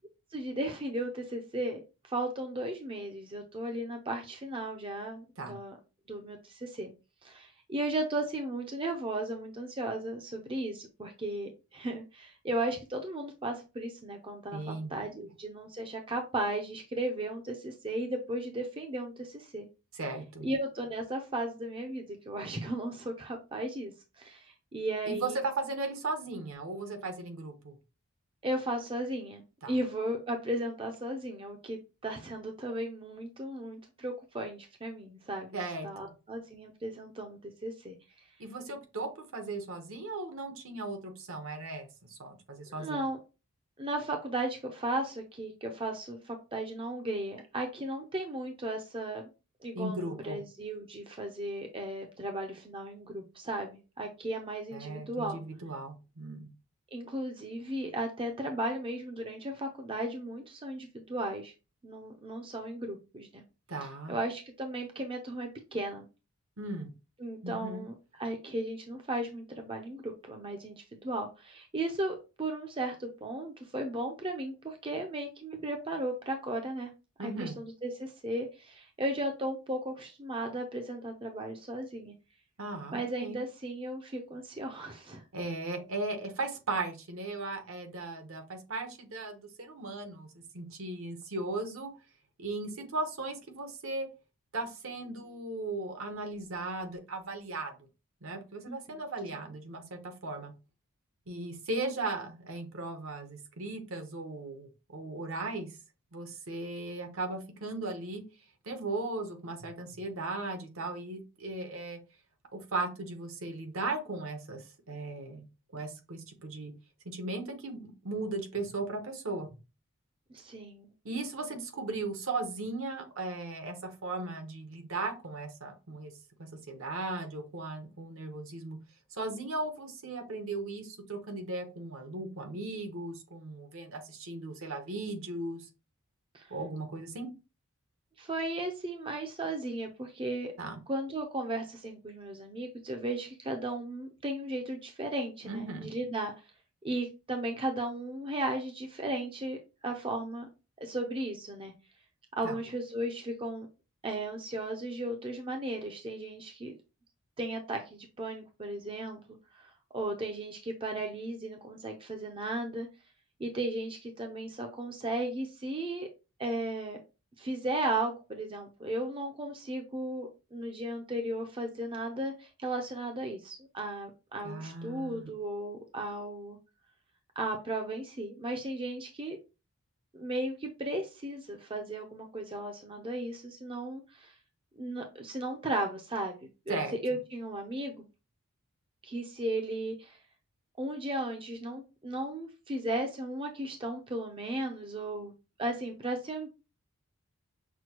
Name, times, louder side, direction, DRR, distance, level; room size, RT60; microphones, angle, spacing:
voice 1, 0.3-5.8 6.1-6.9 7.2-14.6 14.9-19.7 20.4-25.4 28.4-35.6 35.8-38.0 42.8-43.2 43.8-49.3 49.6-55.4 56.9-61.5 61.8-63.4 64.1-66.1 67.2-76.9 77.2-82.1 82.9-85.2 98.7-99.0 99.3-99.4 120.3-120.9 136.3-136.5 138.2-140.5 140.9-146.3 146.8-149.6 149.8-150.5 150.8-151.7 152.4-153.7 154.0-156.7 157.4-159.2 159.5-162.9 163.4-166.1 166.4-167.0 167.4-176.6 177.4-179.4 180.1-184.3 184.8-186.4 186.7-186.8 187.0-188.0 189.0-190.2 190.8-195.3 195.6-196.5, right 1 dB, 25° right, 4 dB, 0.5 m, -35 dB
voice 2, 14.5-14.9 19.9-20.5 25.1-27.7 29.6-29.7 35.5-36.1 38.4-43.1 49.7-50.4 54.7-56.5 63.7-64.2 66.6-66.9 67.4-67.8 77.2-77.6 82.6-83.4 85.3-91.9 92.4-94.1 94.5-97.7 98.2-100.5 101.3-105.8 106.1-108.2 108.6-112.0 112.5-115.4 115.7-116.7 117.0-119.5 121.0-126.1 126.4-128.8 129.1-135.7 136.5-137.3 140.6-140.8 145.4-145.9 152.4-152.6 174.4-175.3 186.7-187.0, right 2 dB, 70° right, 6 dB, 1.0 m, -37 dB
6.0 x 2.2 x 2.9 m, 0.29 s
head